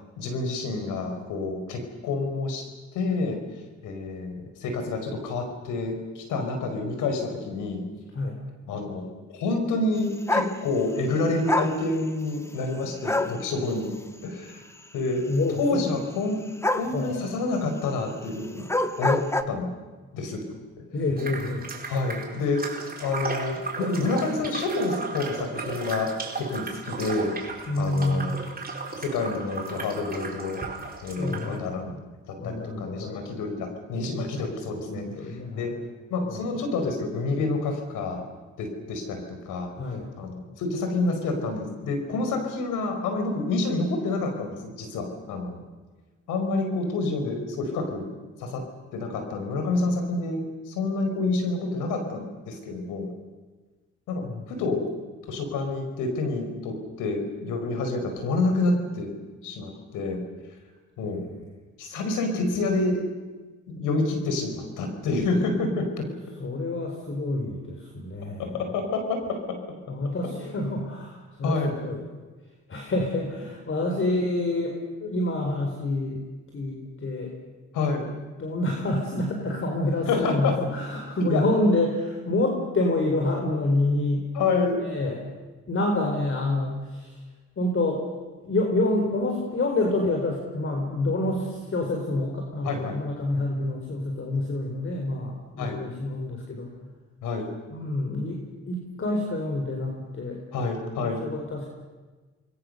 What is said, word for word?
自分自身がこう結婚をして、えー、生活がちょっと変わってきた中で読み返したときに、はい。あの、本当に結構えぐられる体験になりまして、読書後に。で、当時はこんこんなに刺さらなかったなっていう思ったんです。ええええ、はい。で、あの、村上さんの書の作品が特に好きで、あの、世界のね、ハードルを、えー、まただったりとか、ねじまきどりだ、ねじまきどり、そうですね。で、まあ、そのちょっと後ですけど、海辺のカフカででしたりとか、はい、あのそういった作品が好きだったんです。で、この作品があんまり僕印象に残ってなかったんです、実は。あのあんまりこう当時読んですごい深く刺さってなかったんで、村上さんの作品でそんなにこう印象に残ってなかったんですけれども、なんかふと図書館に行って手に取って読み始めたら止まらなくなってしまって、もう久々に徹夜で読み切ってしまったっていう。それはすごいですね。私の、はい。私、今話聞いて、はい。どんな話だったか思い出せないんですが、読んで持ってもいるはずのに、はい。えー、なんかね、あの、本当、よよ読んでるときは私、まあ、どの小説も、はい、村上春樹の小説は面白いので、まあ、はい、読むんですけど、はい、うん、いっかいしか読んでなくて、はい、はい、それが確か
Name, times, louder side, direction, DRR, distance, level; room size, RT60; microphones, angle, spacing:
voice 1, 0.2-2.6 2.9-3.4 3.8-7.8 8.7-13.9 14.2-14.6 14.9-15.3 15.6-16.5 16.8-18.7 19.0-19.7 20.1-20.4 21.9-26.1 26.4-27.3 27.8-28.3 28.9-30.6 31.0-31.9 32.4-35.7 36.1-38.3 38.6-39.7 40.2-45.6 46.3-48.1 48.4-48.6 48.9-53.1 54.1-54.9 55.3-59.1 59.4-60.2 61.0-61.2 61.8-63.0 63.7-66.0 68.4-69.4 71.4-71.7 75.0-75.1 77.7-78.1 80.1-80.6 81.3-81.4 84.3-84.8 92.6-93.0 95.6-95.8 97.2-97.5 100.5-101.2, left 3 dB, 90° left, 5 dB, 4.9 m, -28 dB
sound 1, 10.3-10.6 11.5-11.8 13.0-13.4 16.6-16.9 18.6-19.4, left 2 dB, 10° left, 1.6 m, -24 dB
voice 2, 15.3-15.8 16.8-17.2 20.9-21.7 27.7-28.4 31.1-31.7 32.4-33.2 34.8-35.7 36.3-36.4 39.7-40.1 54.2-54.4 61.0-61.4 66.4-68.6 69.9-72.0 72.7-74.7 75.1-76.2 76.5-77.3 78.4-84.3 84.8-85.2 85.7-87.2 87.6-88.0 88.4-96.7 97.7-100.4 101.0-101.7, left 2 dB, 45° left, 1 dB, 4.6 m, -27 dB
sound 2, 21.2-31.6, right 4 dB, 30° right, 4.4 m, -35 dB
28.5 x 22.5 x 6.7 m, 1.3 s
cardioid pair, 90°, 30 cm